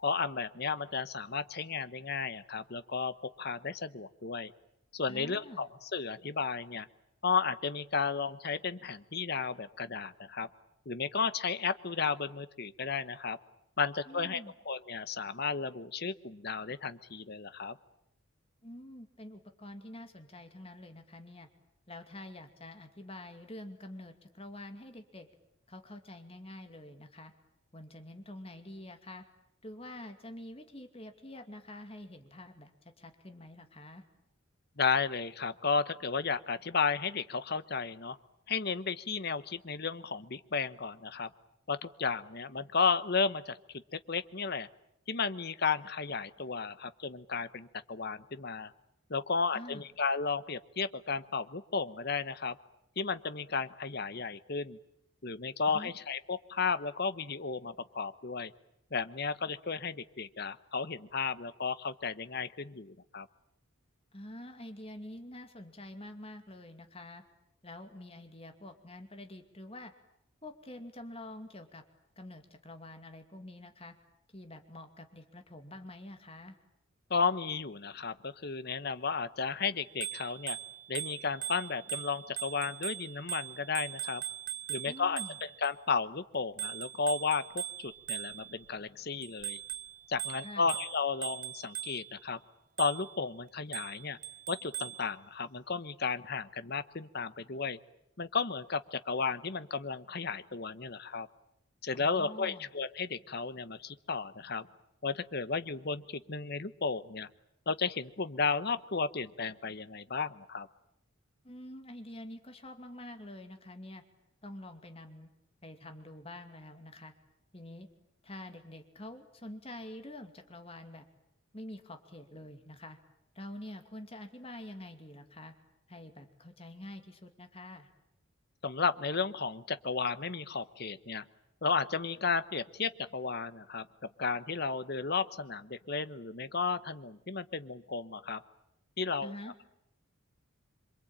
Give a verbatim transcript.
เพราะอันแบบเนี้ยมันจะสามารถใช้งานได้ง่ายอะครับแล้วก็พกพาได้สะดวกด้วยส่วนในเรื่องขอองสื่ออธิบายเนี่ยก็อาจจะมีการลองใช้เป็นแผนที่ดาวแบบกระดาษนะครับหรือไม่ก็ใช้แอปดูดาวบนมือถือก็ได้นะครับมันจะอืช่วยให้ม ทุกคนเนี่ยสามารถระบุชื่อกลุ่มดาวได้ทันทีเลยล่ะครับ อืมเป็นอุปกรณ์ที่น่าสนใจทั้งนั้นเลยนะคะเนี่ยแล้วถ้าอยากจะอธิบายเรื่องกำเนิดจักรวาลให้เด็กๆเขาเข้าใจง่ายๆเลยนะคะควรจะเน้นตรงไหนดีอะคะหรือว่าจะมีวิธีเปรียบเทียบนะคะให้เห็นภาพแบบชัดๆขึ้นไหมล่ะคะได้เลยครับก็ถ้าเกิดว่าอยากอธิบายให้เด็กเขาเข้าใจเนาะให้เน้นไปที่แนวคิดในเรื่องของ Big Bang ก่อนนะครับว่าทุกอย่างเนี่ยมันก็เริ่มมาจากจุดเล็กๆนี่แหละที่มันมีการขยายตัวครับจนมันกลายเป็นจักรวาลขึ้นมาแล้วก็อาจจะมีอาการลองเปรียบเทียบกับการเป่าลูกโป่งก็ได้นะครับที่มันจะมีการขยายใหญ่ขึ้นหรือไม่ก็อืมให้ใช้พวกภาพแล้วก็วิดีโอมาประกอบด้วยแบบเนี้ยก็จะช่วยให้เด็กๆอะเขาเห็นภาพแล้วก็เข้าใจได้ง่ายขึ้นอยู่นะครับ อาไอเดียนี้น่าสนใจมากๆเลยนะคะแล้วมีไอเดียพวกงานประดิษฐ์หรือว่าพวกเกมจำลองเกี่ยวกับกำเนิดจักรวาลอะไรพวกนี้นะคะที่แบบเหมาะกับเด็กประถมบ้างไหมอะคะก็มีอยู่นะครับก็คือแนะนำว่าอาจจะให้เด็กๆเขาเนี่ยได้มีการปั้นแบบจำลองจักรวาลด้วยดินน้ำมันก็ได้นะครับหรือไม่อืก็อาจมจะเป็นการเป่าลูกโป่งอะแล้วก็วาดพวกจุดเนี่ยแหละมาเป็นกาแล็กซีเลยจากนั้นก็ให้ค่ะ เราลองสังเกตนะครับตอนลูกโป่งมันขยายเนี่ยว่าจุดต่างๆนะครับมันก็มีการห่างกันมากขึ้นตามไปด้วยมันก็เหมือนกับจักรวาลที่มันกำลังขยายตัวเนี่ยแหละครับเสร็จอ๋แล้วเราก็ชอวนให้เด็กเขาเนี่ยมาคิดต่อนะครับ ว่าถ้าเกิดว่าอยู่บนจุดหนึ่งในลูกโป่งเนี่ยเราจะเห็นกลุ่มดาวรอบตัวเปลี่ยนแปลงไปยังไงบ้างนะครับ อืมไอเดียนี้ก็ชอบมากๆเลยนะคะเนี่ยต้องลองไปนำไปทำดูบ้างแล้วนะคะทีนี้ถ้าเด็กๆเขาสนใจเรื่องจักรวาลแบบไม่มีขอบเขตเลยนะคะเราเนี่ยควรจะอธิบายยังไงดีล่ะคะให้แบบเข้าใจง่ายที่สุดนะคะสำหรับในเรื่องของจักรวาลไม่มีขอบเขตเนี่ยเราอาจจะมีการเปรียบเทียบจักรวาลนะครับกับการที่เราเดินรอบสนามเด็กเล่นหรือไม่ก็ถนนที่มันเป็นวงกลมอะครับที่เราอะฮะ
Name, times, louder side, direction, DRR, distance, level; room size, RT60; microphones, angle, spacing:
voice 1, 0.0-4.5 4.9-6.9 7.2-10.5 10.9-13.4 13.8-17.8 34.8-38.2 38.5-41.3 41.7-43.6 43.9-44.7 45.1-48.7 49.1-52.6 53.0-54.8 55.2-58.5 58.9-63.3 77.1-80.6 80.9-84.2 84.7-85.2 85.6-89.6 90.1-92.4 92.8-94.2 94.5-97.8 98.2-101.3 101.8-104.7 105.0-107.3 107.7-110.7 128.6-131.2 131.6-133.9 134.2-138.4 139.0-139.3, left 5 dB, 50° left, 14 dB, 1.1 m, -33 dB
voice 2, 5.1-5.7 14.1-14.5 18.6-21.5 21.9-25.3 25.7-27.3 27.7-29.2 29.6-32.7 33.0-34.0 49.5-49.9 55.7-55.9 64.1-67.2 67.6-69.9 70.4-71.8 72.2-73.9 74.3-76.6 84.8-85.4 90.4-90.7 101.9-102.7 111.4-114.0 114.4-115.3 115.6-117.1 117.5-117.9 118.2-121.1 121.5-123.0 123.3-125.5 125.9-127.9 139.2-139.5, left 1 dB, 30° left, 6 dB, 2.5 m, -47 dB
Bicycle bell, 79.9-85.7 86.6-88.7 89.2-92.2 92.8-93.2 93.7-95.1, right 12 dB, 40° right, 1.4 m, -40 dB
27.0 x 24.5 x 8.9 m, 0.78 s
head